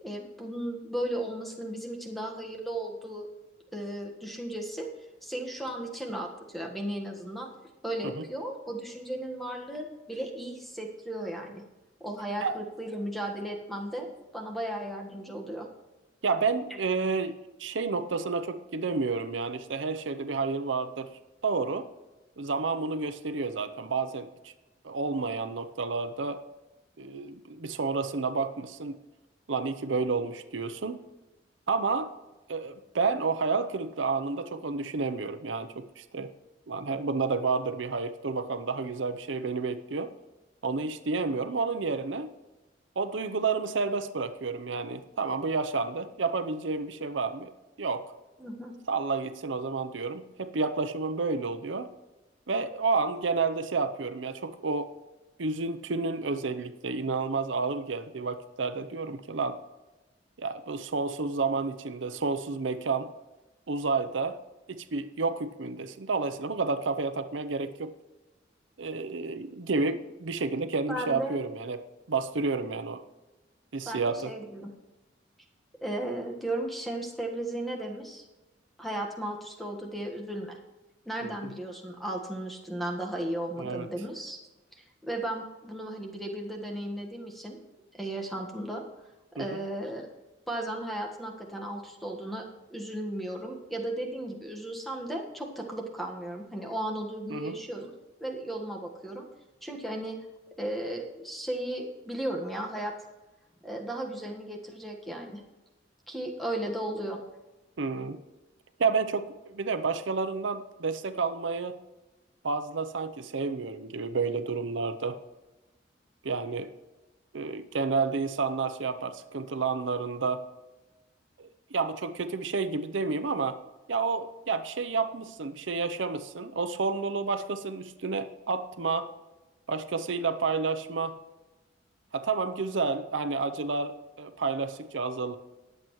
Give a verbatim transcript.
Eee, bunun böyle olmasının bizim için daha hayırlı olduğu, eee, düşüncesi seni şu an için rahatlatıyor. Ya, beni en azından öyle Hı hı. yapıyor. O düşüncenin varlığı bile iyi hissettiriyor yani. O hayal Ya kırıklığıyla mücadele etmemde bana bayağı yardımcı oluyor. Ya ben e, şey noktasına çok gidemiyorum yani işte her şeyde bir hayır vardır. Doğru. Zaman bunu gösteriyor zaten. Bazen hiç olmayan noktalarda e, bir sonrasında bakmışsın. Lan iyi ki böyle olmuş diyorsun. Ama e, ben o hayal kırıklığı anında çok onu düşünemiyorum. Yani çok işte lan her bunda da vardır bir hayır. Dur bakalım daha güzel bir şey beni bekliyor. Onu hiç diyemiyorum. Onun yerine o duygularımı serbest bırakıyorum yani. Tamam bu yaşandı. Yapabileceğim bir şey var mı? Yok. Hı hı. Salla gitsin o zaman diyorum. Hep yaklaşımım böyle oluyor. Ve o an genelde şey yapıyorum ya çok o üzüntünün özellikle inanılmaz ağır geldiği vakitlerde diyorum ki lan ya bu sonsuz zaman içinde, sonsuz mekan, uzayda hiçbir yok hükmündesin. Dolayısıyla bu kadar kafaya takmaya gerek yok e, gibi bir şekilde kendimi şey Ben de yapıyorum yani bastırıyorum yani o ben de hissiyatı. şey diyorum. Eee, diyorum ki Şems Tebrizi ne demiş? Hayatım alt üst oldu diye üzülme. Hı Nereden hı. biliyorsun altının üstünden daha iyi olmadığını Evet. demiş. Ve ben bunu hani birebir de deneyimlediğim için e, yaşantımda Hı hı. e, bazen hayatın hakikaten alt üst olduğuna üzülmüyorum. Ya da dediğim gibi üzülsem de çok takılıp kalmıyorum. Hani o an o Hı duyguyu hı. yaşıyorum ve yoluma bakıyorum. Çünkü hani e, şeyi biliyorum ya hayat e, daha güzelini getirecek yani. Ki öyle de oluyor. Hı hı. Ya ben çok bir de başkalarından destek almayı fazla sanki sevmiyorum gibi böyle durumlarda. Yani e, genelde insanlar şey yapar sıkıntılı anlarında ya bu çok kötü bir şey gibi demeyeyim ama ya o ya bir şey yapmışsın, bir şey yaşamışsın. O sorumluluğu başkasının üstüne atma, başkasıyla paylaşma. Ha tamam güzel. Hani acılar e, paylaştıkça azalır.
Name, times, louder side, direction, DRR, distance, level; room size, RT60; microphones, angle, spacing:
voice 1, 0.0-3.3 3.7-4.9 5.2-7.5 7.8-11.7 12.0-14.1 14.3-15.7 48.4-48.8 70.9-71.4 73.9-74.7 75.8-78.2 78.8-80.6 81.0-84.4 84.7-87.6 87.9-88.8 89.3-90.1 90.5-97.9 98.2-99.3 99.6-100.2 100.6-102.9 103.6-105.4 106.1-107.2, right 1 dB, ahead, 1 dB, 1.4 m, -35 dB
voice 2, 16.2-21.1 21.4-21.9 22.4-24.5 24.8-26.4 27.0-29.0 29.5-31.0 31.7-32.2 32.5-36.3 36.7-40.1 40.6-42.3 43.0-47.5 47.8-48.0 48.9-51.9 52.5-54.9 55.4-59.6 60.4-63.1 63.7-64.4 64.7-67.9 68.8-71.8 72.1-73.0 73.7-74.3 81.2-81.5 83.6-83.9 89.4-89.6 97.3-97.6 107.8-108.2 108.8-111.8 112.4-115.2 116.2-116.7 117.3-120.4 121.4-123.6 123.9-129.1 129.7-131.2 132.1-135.4, right 4 dB, 85° right, 10 dB, 0.7 m, -30 dB
19.5 x 7.8 x 3.1 m, 1.1 s
head